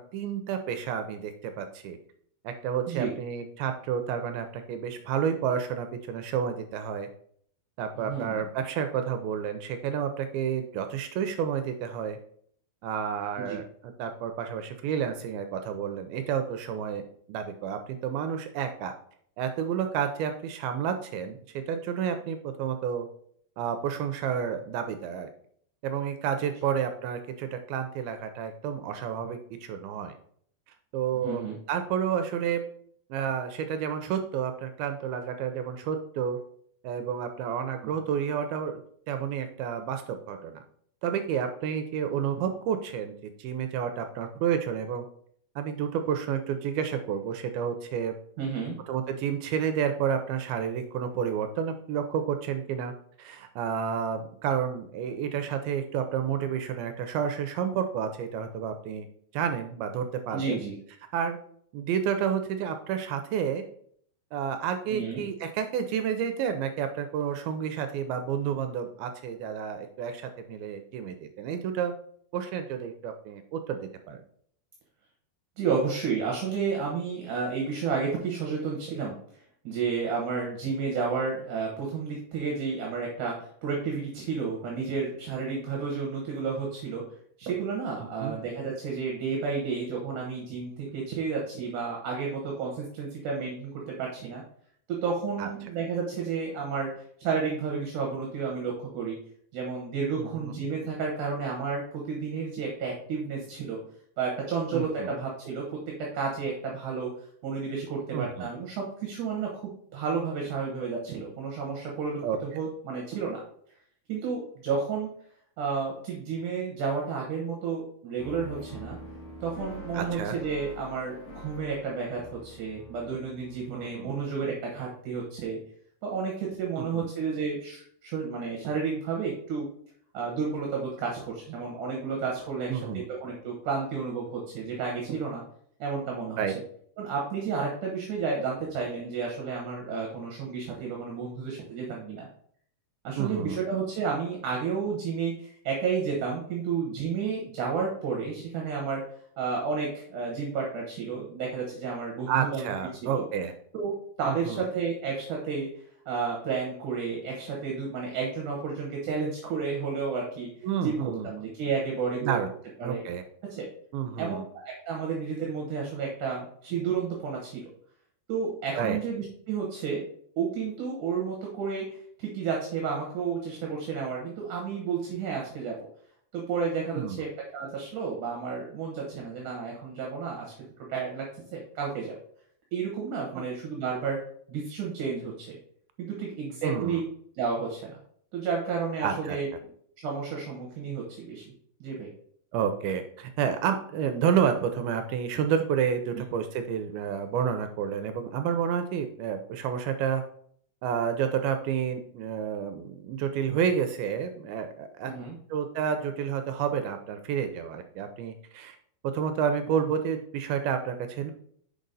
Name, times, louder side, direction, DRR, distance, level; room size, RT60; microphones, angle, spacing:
voice 1, 0.0-2.0 2.4-7.1 7.8-12.2 12.8-17.0 17.3-18.9 19.4-23.1 23.6-25.3 25.8-30.1 30.9-31.4 31.7-32.6 33.1-36.4 36.8-38.8 39.1-40.6 41.0-43.1 43.4-45.1 45.6-48.1 48.9-52.9 53.2-59.1 59.3-60.6 61.1-61.4 61.7-63.6 64.3-71.9 72.3-74.2 88.0-88.4 95.4-95.5 100.2-100.5 104.7-105.1 108.1-108.5 112.2-112.4 119.9-120.3 123.7-124.1 126.8-127.1 132.7-133.1 136.4-136.5 143.2-143.6 152.3-153.5 154.3-154.6 160.6-161.3 162.2-162.5 162.8-163.2 163.9-164.5 168.7-169.0 177.0-177.2 183.4-183.5 186.6-187.0 189.0-189.4 192.5-200.2 200.8-205.1 205.5-208.8 209.1-211.3, right 8 dB, 80° right, 7 dB, 2.3 m, -30 dB
voice 2, 8.0-8.4 13.4-13.6 31.1-31.6 48.4-48.8 60.3-60.8 64.9-65.2 75.6-79.2 79.6-87.0 87.4-94.4 94.9-96.9 97.2-99.2 99.5-103.8 104.2-107.1 107.4-109.6 109.9-113.4 114.1-115.1 115.6-119.0 119.4-125.6 126.0-129.7 130.1-135.4 135.8-136.4 137.0-142.3 143.0-149.0 149.4-152.7 153.0-153.2 153.7-155.7 156.1-160.5 160.8-162.4 162.8-163.0 163.4-163.6 164.2-167.6 168.3-170.0 170.4-175.9 176.3-180.5 180.9-181.2 181.5-182.1 182.7-184.2 184.5-185.6 186.0-187.0 187.4-187.9 188.3-189.5 190.0-191.4 191.8-192.1 196.1-196.2 205.1-205.4, right 5 dB, 65° right, -1 dB, 2.3 m, -31 dB
sound 1, 118.2-124.3, left 1 dB, 55° left, 3.3 m, -44 dB
6.6 x 5.1 x 3.9 m, 0.62 s
omnidirectional pair, 4.6 m